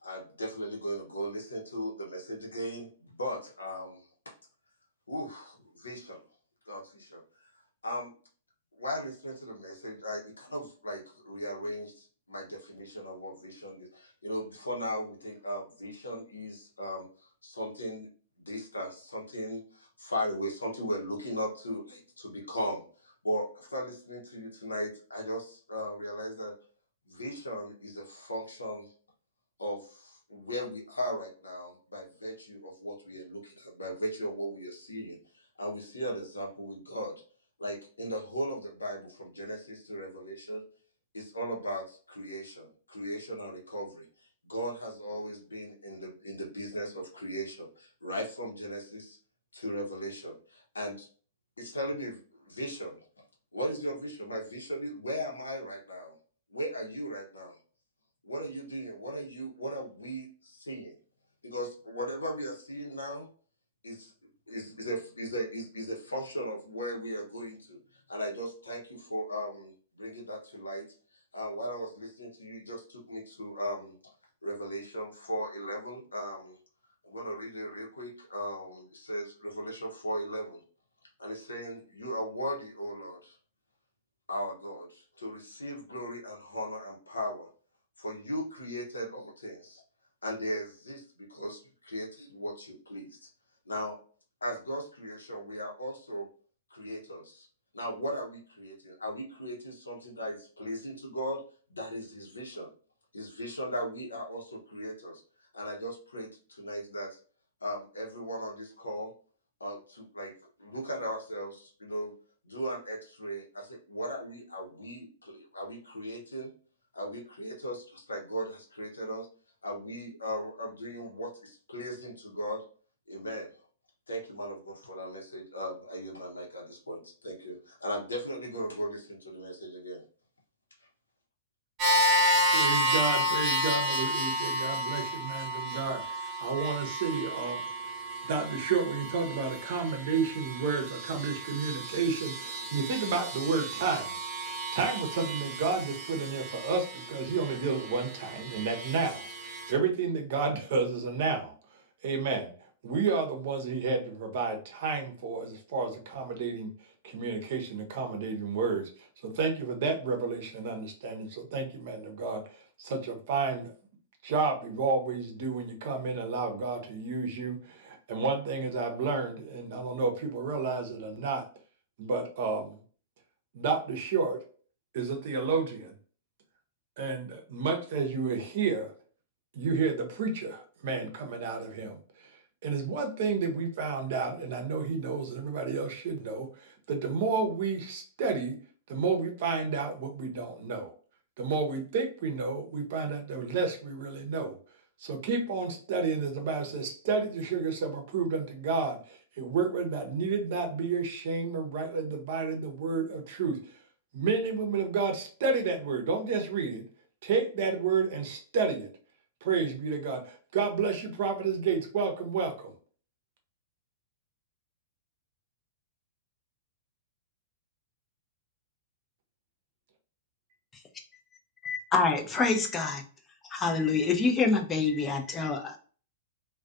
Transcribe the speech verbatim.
I'm definitely going to go listen to the message again. But, um, ooh, vision, God's vision. Um, while listening to the message, I it kind of like rearranged my definition of what vision is. You know, before now we think uh, vision is um, something distant, something far away, something we're looking up to to become. But after listening to you tonight, I just uh, realized that vision is a function of where we are right now by virtue of what we are looking at, by virtue of what we are seeing. And we see an example with God. Like in the whole of the Bible, from Genesis to Revelation, it's all about creation, creation and recovery. God has always been in the in the business of creation, right from Genesis to Revelation. And it's telling me vision. What is your vision? My vision is, where am I right now? Where are you right now? What are you doing? What are you, what are we seeing? Because whatever we are seeing now is is, is, a, is, a, is, is a function of where we are going to. And I just thank you for um, bringing that to light. Uh, while I was listening to you, it just took me to um, Revelation four eleven. Um, I'm going to read it real quick. Um, it says, Revelation four eleven. And it's saying, you are worthy, O Lord, our God, to receive glory and honor and power. For you created all things, and they exist because you created what you pleased. Now, as God's creation, we are also creators. Now, what are we creating? Are we creating something that is pleasing to God? That is His vision. His vision that we are also creators. And I just prayed tonight that um, everyone on this call uh, to like look at ourselves, you know, do an X-ray. I said, what are we? Are we? Are we creating? Are we creators just like God has created us? Are we uh, are doing what is pleasing to God? Amen. Thank you, man of God, for that message. Uh, I use my mic at this point. Thank you. And I'm definitely going to go listen to the message again. Praise God, praise God, Brother God bless you, man of God. I want to see uh, Doctor Short, when you talk about accommodation words, accommodation communication, when you think about the word time, time was something that God just put in there for us because He only deals with one time, and that's now. Everything that God does is a now. Amen. We are the ones that He had to provide time for us as far as accommodating communication, accommodating words. So thank you for that revelation and understanding. So thank you, man of God. Such a fine job you always do when you come in and allow God to use you. And one thing is I've learned, and I don't know if people realize it or not, but um, Doctor Short is a theologian. And much as you hear, you hear the preacher man coming out of him. And it's one thing that we found out, and I know he knows and everybody else should know, that the more we study, the more we find out what we don't know. The more we think we know, we find out the less we really know. So keep on studying, as the Bible says, study to show yourself approved unto God. A workman that needed not be ashamed of rightly dividing the word of truth. Men and women of God, study that word. Don't just read it. Take that word and study it. Praise be to God. God bless you, Prophetess Gates. Welcome, welcome. All right, praise God. Hallelujah. If you hear my baby, I tell her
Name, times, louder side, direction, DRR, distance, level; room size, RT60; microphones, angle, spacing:
voice 1, 0.0-4.3 5.1-6.2 6.6-7.5 7.8-8.1 8.7-17.1 17.4-18.1 18.4-26.5 27.1-28.9 29.6-37.2 37.6-40.6 41.1-44.1 44.4-49.2 49.5-51.1 51.6-53.0 53.5-56.2 56.5-57.6 58.2-61.0 61.4-63.3 63.8-64.1 64.5-67.8 68.1-70.8 71.3-74.0 74.4-76.5 77.0-80.6 81.2-83.4 84.3-87.5 88.0-89.8 90.2-93.3 93.7-94.0 94.4-96.3 96.7-97.5 97.7-101.4 101.7-102.7 103.1-105.2 105.5-107.2 107.6-109.1 109.6-110.3 110.6-112.1 112.4-116.5 116.9-119.3 119.6-122.6 123.1-123.5 124.1-130.0, equal, 90° left, -1 dB, 0.7 m, -37 dB
sound 1, 131.8-149.7, equal, 35° right, 0.9 m, -32 dB
voice 2, 132.5-137.6 138.2-144.1 144.4-151.5 152.0-152.5 152.8-156.7 157.0-162.4 162.8-163.7 164.2-171.5 172.0-172.8 173.5-174.4 174.9-175.9 177.0-178.9 179.5-182.4 182.6-188.6 188.9-190.9 191.4-194.6 195.0-203.6 204.1-206.9 207.2-208.9 209.4-212.7, right 4 dB, 60° right, 4 dB, 0.6 m, -31 dB
voice 3, 221.6-223.0 223.5-225.8, left 4 dB, 20° left, 3 dB, 0.5 m, -26 dB
2.4 x 2.2 x 2.4 m, 0.41 s
hypercardioid pair, 110°, 0 cm